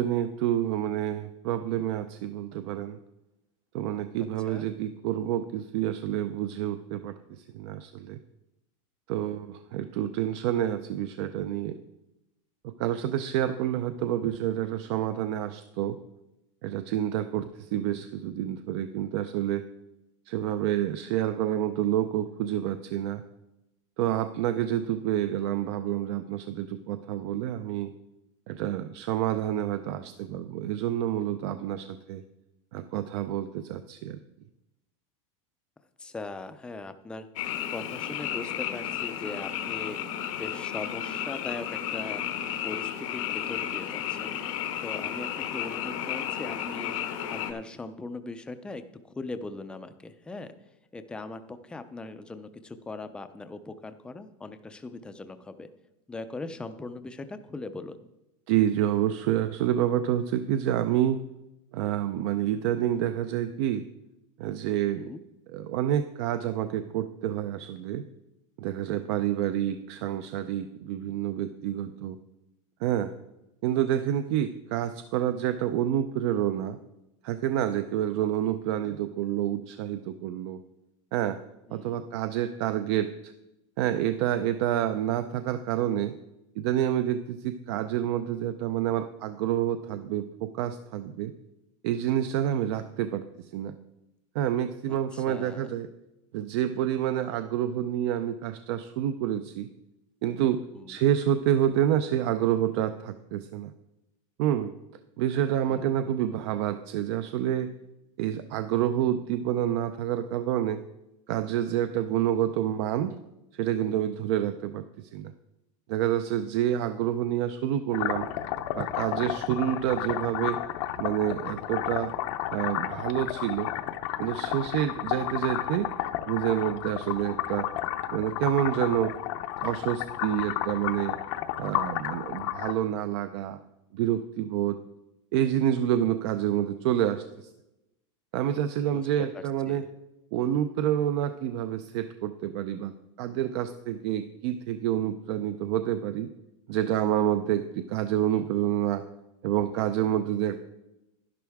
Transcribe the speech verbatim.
নিয়ে একটু মানে প্রবলেমে আছি বলতে পারেন। তো মানে কিভাবে আচ্ছা। যে কি করব কিছুই আসলে বুঝে উঠতে পারতেছি না আসলে। তো একটু টেনশনে আছি বিষয়টা নিয়ে। তো কারো সাথে শেয়ার করলে হয়তোবা বিষয়টা একটা সমাধানে আসতো। এটা চিন্তা করতেছি বেশ কিছুদিন ধরে। কিন্তু আসলে সেভাবে শেয়ার করার মতো লোকও খুঁজে পাচ্ছি না। তো আপনাকে যেহেতু পেয়ে গেলাম ভাবলাম যে আপনার সাথে একটু কথা বলে আমি একটা সমাধানে হয়তো আসতে পারবো। এজন্য মূলত আপনার সাথে আ কথা বলতে চাচ্ছি আরকি। আচ্ছা, হ্যাঁ, আপনার কথা শুনে বুঝতে পারছি যে আপনি বেশ সমস্যাদায়ক একটা পরিস্থিতির ভেতর দিয়ে যাচ্ছেন। তো আমি আপনাকে অনুরোধ জানাচ্ছি আপনি আপনার সম্পূর্ণ বিষয়টা একটু খুলে বলুন আমাকে, হ্যাঁ? এতে আমার পক্ষে আপনার জন্য কিছু করা বা আপনার উপকার করা অনেকটা সুবিধাজনক হবে। দয়া করে সম্পূর্ণ বিষয়টা খুলে বলুন। জি, জি, অবশ্যই। আসলে ব্যাপারটা হচ্ছে কি যে আমি আ মানে ইদানিং দেখা যায় কি আ যে হুম, আ অনেক কাজ আমাকে করতে হয় আসলে। দেখা যায় পারিবারিক, সাংসারিক, বিভিন্ন ব্যক্তিগত, হ্যাঁ? কিন্তু দেখেন কি কাজ করার যে একটা অনুপ্রেরণা থাকে না যে কেউ একজন অনুপ্রাণিত করলো, উৎসাহিত করলো, হ্যাঁ? হুম, অথবা কাজের টার্গেট, হ্যাঁ? এটা এটা না থাকার কারণে ইদানিং আমি দেখতেছি কাজের মধ্যে যে একটা মানে আমার আগ্রহ থাকবে, ফোকাস থাকবে, এই জিনিসটা না আমি রাখতে পারতেছি না। হ্যাঁ, মেক্সিমাম আচ্ছা, সময় দেখা যায় যে, যে পরিমাণে আগ্রহ নিয়ে আমি কাজটা শুরু করেছি, কিন্তু হুম, শেষ হতে, হতে না সেই আগ্রহটা আর থাকতেছে না। হুম? বিষয়টা আমাকে না খুবই ভাবাচ্ছে যে আসলে এই যে আগ্রহ উদ্দীপনা না থাকার কারণে কাজের যে একটা গুণগত মান সেটা কিন্তু আমি ধরে রাখতে পারতেছি না। দেখা যাচ্ছে যে আগ্রহ নিয়ে শুরু করলাম বা কাজের শুরুটা যেভাবে মানে এতটা আহ, ভালো ছিল কিন্তু শেষে যাইতে যাইতে নিজের মধ্যে আসলে একটা মানে কেমন যেন অস্বস্তি একটা মানে আহ, মানে ভালো না লাগা, বিরক্তিবোধ, এই জিনিসগুলো কিন্তু কাজের মধ্যে চলে আসতেছে। আমি চাচ্ছিলাম যে বুঝতে একটা পারছি। মানে অনুপ্রেরণা কিভাবে সেট করতে পারি বা কাদের কাছ থেকে কি থেকে অনুপ্রাণিত হতে পারি যেটা আমার মধ্যে একটি কাজের অনুপ্রেরণা এবং কাজের মধ্যে যে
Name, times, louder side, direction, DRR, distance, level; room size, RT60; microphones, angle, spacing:
voice 1, 0.0-3.0 3.7-7.1 7.5-8.2 9.1-11.7 12.6-16.0 16.6-19.6 20.3-23.2 24.0-27.9 28.5-32.2 32.7-34.2 58.5-61.2 61.7-63.8 64.4-65.1 65.5-68.0 68.6-72.2 72.8-73.1 73.6-76.8 77.2-80.6 81.1-81.4 81.7-83.3 83.8-86.1 86.6-91.3 91.8-93.7 94.3-95.9 96.3-99.7 100.2-103.7 104.4-104.7 105.2-107.7 108.2-110.8 111.3-113.2 113.5-114.8 115.1-115.3 115.9-118.3 118.8-120.6 121.0-122.1 122.5-123.7 124.2-125.9 126.3-127.7 128.1-129.1 129.6-131.2 131.6-133.6 133.9-134.8 135.3-137.5 138.3-139.8 140.3-142.9 143.2-146.3 146.7-149.0 149.4-150.6, right 11 dB, 55° right, 9 dB, 0.5 m, -28 dB
voice 2, 36.0-37.3 37.7-42.2 42.6-44.4 44.8-47.0 47.3-50.5 50.9-55.7 56.1-58.1 64.9-65.2 81.7-82.0 94.9-95.7 100.7-101.0 105.7-106.3 138.9-139.0 139.3-139.9, left 3 dB, 5° left, 9 dB, 0.4 m, -40 dB
Frog, 37.4-47.5, left 10 dB, 90° left, 1.2 m, -33 dB
sound 1, 117.9-132.7, left 13 dB, 60° left, 0.7 m, -32 dB
11.0 x 11.0 x 3.5 m, 0.93 s
supercardioid pair, 160°, 17 cm